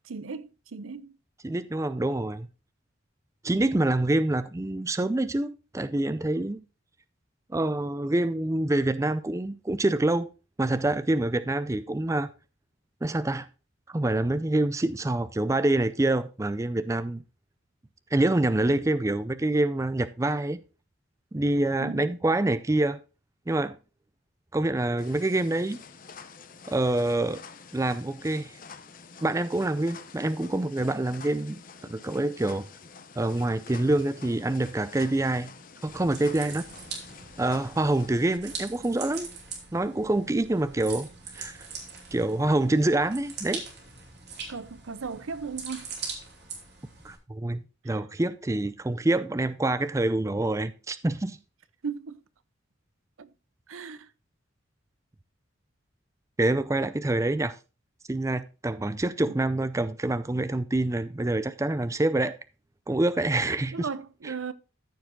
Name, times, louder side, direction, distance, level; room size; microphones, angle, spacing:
voice 1, 0.1-1.1 21.8-22.1 36.4-36.5 44.5-45.9 51.8-52.2 53.2-53.3 53.7-54.1 63.7-64.5, right 5 dB, 85° right, 0.7 m, -36 dB
voice 2, 1.4-2.5 3.4-6.6 7.5-10.3 10.6-12.3 13.0-13.5 13.9-17.2 18.1-20.6 21.3-23.0 23.5-23.8 24.5-25.8 26.7-27.4 27.7-28.5 29.2-32.7 33.2-35.5 35.8-36.6 37.4-39.3 39.7-41.1 41.3-41.6 42.1-43.6 47.0-51.4 56.4-57.5 58.1-62.3 62.9-63.9 64.2-64.3, right 2 dB, 15° right, 0.4 m, -26 dB
sound 1, 25.0-38.4, left 5 dB, 40° left, 0.8 m, -48 dB
sound 2, 35.9-47.2, right 5 dB, 55° right, 2.6 m, -41 dB
14.0 x 4.8 x 3.7 m
head